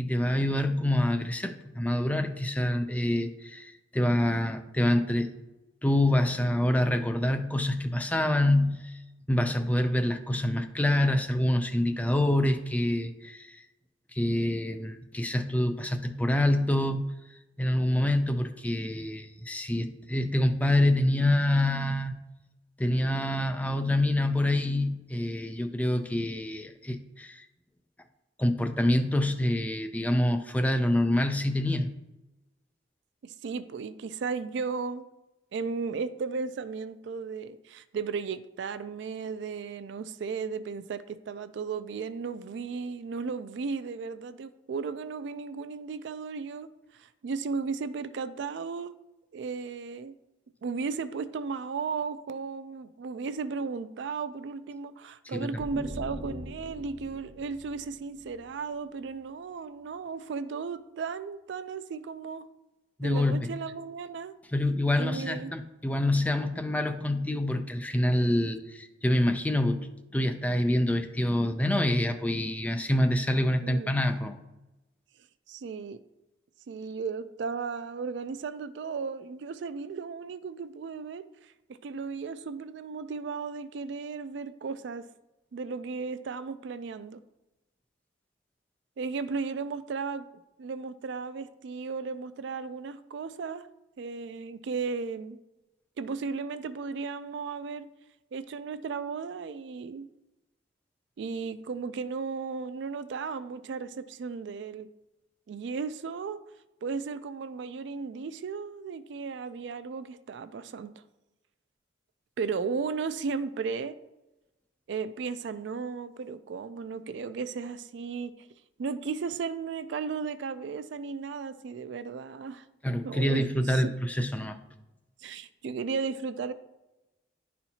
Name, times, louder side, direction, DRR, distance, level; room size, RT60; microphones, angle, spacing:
voice 1, 0.0-5.3 5.8-9.0 9.3-13.6 14.1-17.1 17.6-22.1 22.8-27.4 28.4-31.9 55.3-55.6 63.0-63.5 64.5-74.4 122.8-124.6, left 1 dB, 10° left, 6 dB, 0.4 m, -26 dB
voice 2, 33.2-35.0 35.5-48.9 49.3-50.1 50.6-62.5 63.0-64.3 65.0-65.5 73.6-74.0 75.5-76.0 76.7-85.1 85.5-87.2 89.0-90.3 90.6-93.7 94.0-95.4 96.0-97.9 98.3-100.1 101.2-104.9 105.5-106.4 106.8-110.9 112.4-114.0 114.9-118.5 118.8-122.6 123.0-124.0 125.2-126.5, right 5 dB, 70° right, 14 dB, 0.3 m, -35 dB
sound 1, 55.6-59.2, equal, 90° right, 1.0 m, -42 dB
10.5 x 4.3 x 2.8 m, 0.99 s
head